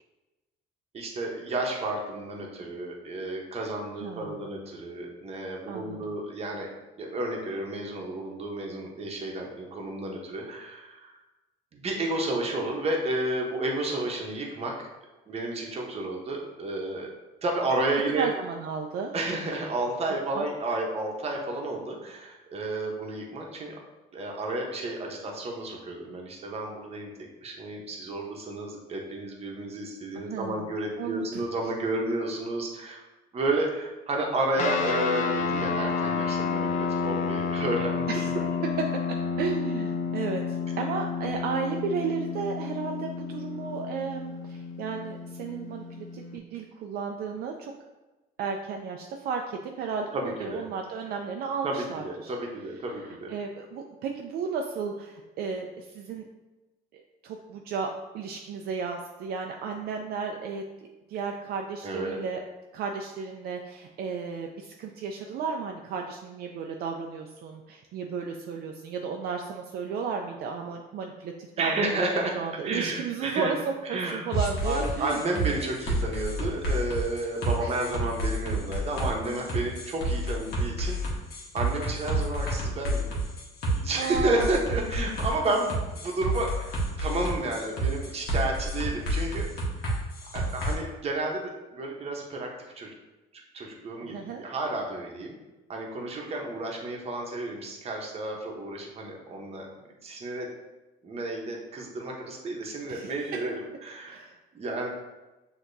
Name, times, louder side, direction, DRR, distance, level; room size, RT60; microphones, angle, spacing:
voice 1, 0.9-6.7 7.0-11.1 11.7-14.9 15.3-17.1 17.4-18.3 19.1-23.7 24.1-33.0 33.3-38.1 50.1-50.7 51.6-53.3 61.8-62.2 71.6-72.4 72.6-73.5 73.8-74.3 74.6-81.0 81.5-83.1 83.7-89.4 89.8-89.9 90.3-92.5 92.8-92.9 93.5-95.4 95.7-99.7 100.0-100.5 101.0-104.3 104.5-104.9, right 2 dB, 35° right, 0 dB, 1.0 m, -31 dB
voice 2, 4.0-4.5 5.7-6.0 18.1-19.1 20.3-20.4 30.1-30.7 31.0-31.4 38.1-38.5 39.4-47.7 48.4-52.3 52.9-56.3 56.9-60.6 61.1-62.4 62.7-72.0 72.3-75.2 77.6-77.8 84.0-84.6 94.0-94.4 102.9-103.1 104.1-104.4, right 5 dB, 65° right, 2 dB, 0.4 m, -34 dB
sound 1, 34.6-46.4, left 5 dB, 45° left, 0.5 m, -30 dB
sound 2, 74.3-90.7, right 1 dB, 75° left, 1.2 m, -30 dB
6.3 x 2.9 x 2.6 m, 1.1 s
cardioid pair, 110°, 17 cm